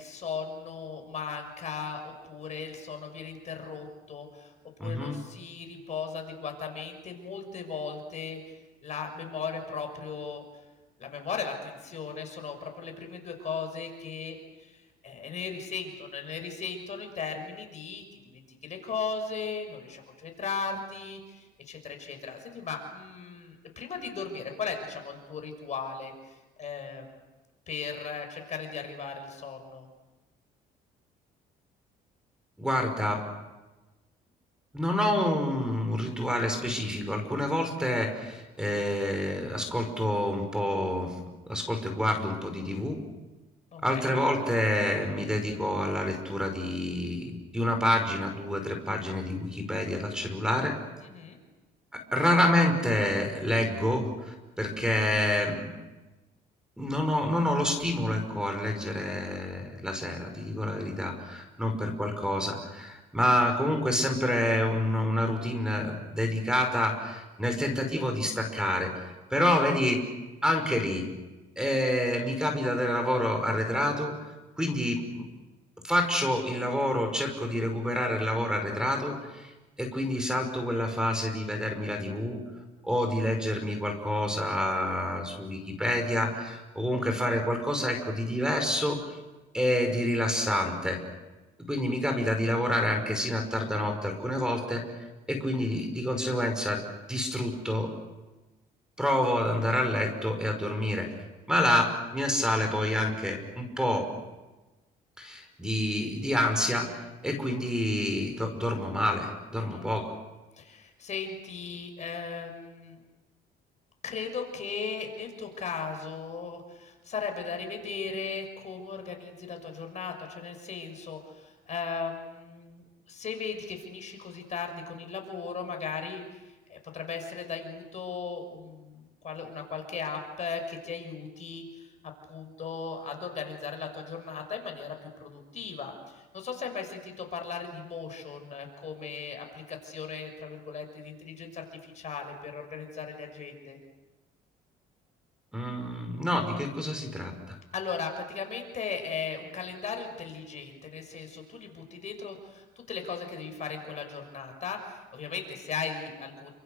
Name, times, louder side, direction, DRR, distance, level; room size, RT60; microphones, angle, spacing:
voice 1, 0.0-4.5 4.8-10.4 11.0-18.0 18.3-27.2 27.7-29.9 43.7-44.1 51.0-51.4 109.6-110.0 110.6-113.0 114.0-131.9 132.3-143.8 147.7-156.5, left 5 dB, 45° left, 5 dB, 6.3 m, -37 dB
voice 2, 4.8-5.2 32.6-33.2 34.7-41.2 41.5-43.0 43.8-50.8 51.9-55.7 56.8-70.1 70.4-71.1 71.6-74.1 74.6-75.2 75.8-79.5 79.8-82.4 82.8-89.2 89.5-91.0 91.7-94.8 95.3-96.8 97.1-97.9 99.0-101.1 101.5-104.1 105.2-110.2 145.5-147.6, left 1 dB, 5° right, 5 dB, 5.6 m, -28 dB
30.0 x 27.5 x 6.6 m, 1.1 s
cardioid pair, 110°, 17 cm